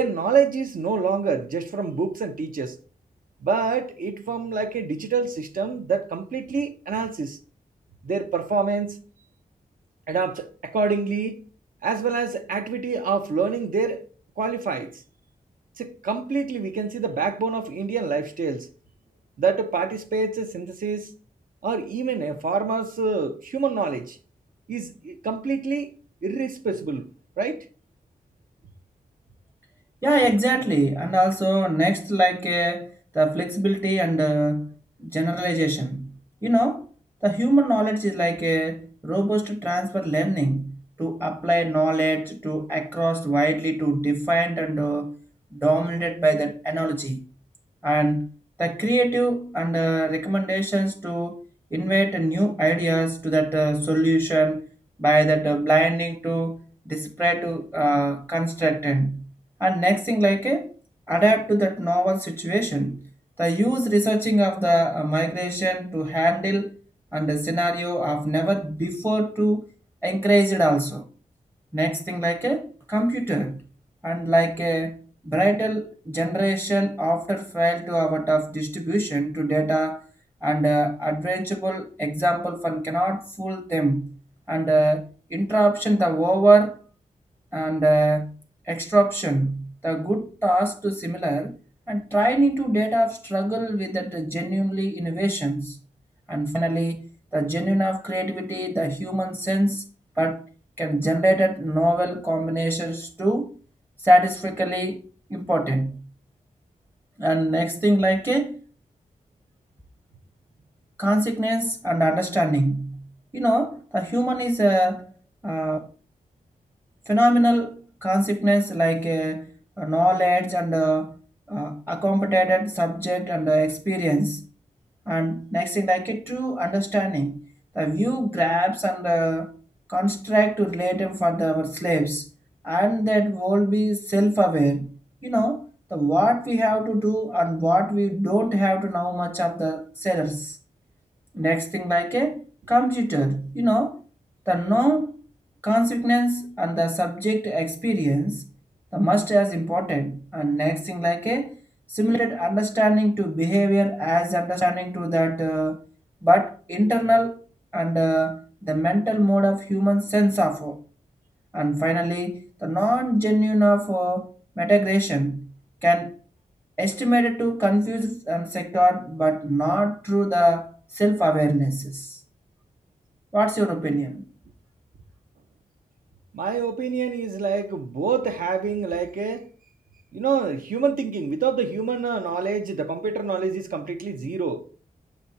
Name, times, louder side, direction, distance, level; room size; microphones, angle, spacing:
voice 1, 0.0-2.8 3.4-7.4 8.0-9.0 10.1-11.4 11.8-14.0 14.4-14.9 15.8-18.7 19.4-21.1 21.6-24.2 24.7-25.9 26.2-27.0 27.4-27.6 176.3-179.4 180.1-184.6, right 5 dB, 70° right, 0.8 m, -26 dB
voice 2, 30.0-34.7 35.0-36.1 36.4-36.8 37.2-45.2 45.5-47.2 47.8-48.3 48.6-51.4 51.7-54.7 55.0-56.6 56.9-59.3 59.6-60.7 61.1-63.0 63.4-66.7 67.1-69.7 70.0-71.1 71.7-73.6 74.0-75.0 75.2-80.0 80.4-84.1 84.5-86.8 87.5-88.3 88.7-91.6 91.9-95.8 96.3-99.8 100.2-100.4 100.8-103.5 104.0-105.0 105.3-106.0 107.2-108.6 111.0-113.0 113.3-115.1 115.4-115.9 117.1-119.5 119.8-121.2 121.5-124.4 125.1-127.4 127.7-129.5 129.9-132.3 132.6-134.9 135.2-135.6 135.9-140.6 141.3-144.0 144.5-145.2 145.6-148.4 148.9-151.5 151.9-155.8 156.2-157.3 157.7-160.8 161.5-164.3 164.6-165.4 165.8-166.1 166.8-172.2 173.3-174.2, right 1 dB, 15° right, 0.7 m, -23 dB
7.1 x 6.2 x 2.7 m
wide cardioid pair, 80°, 15 cm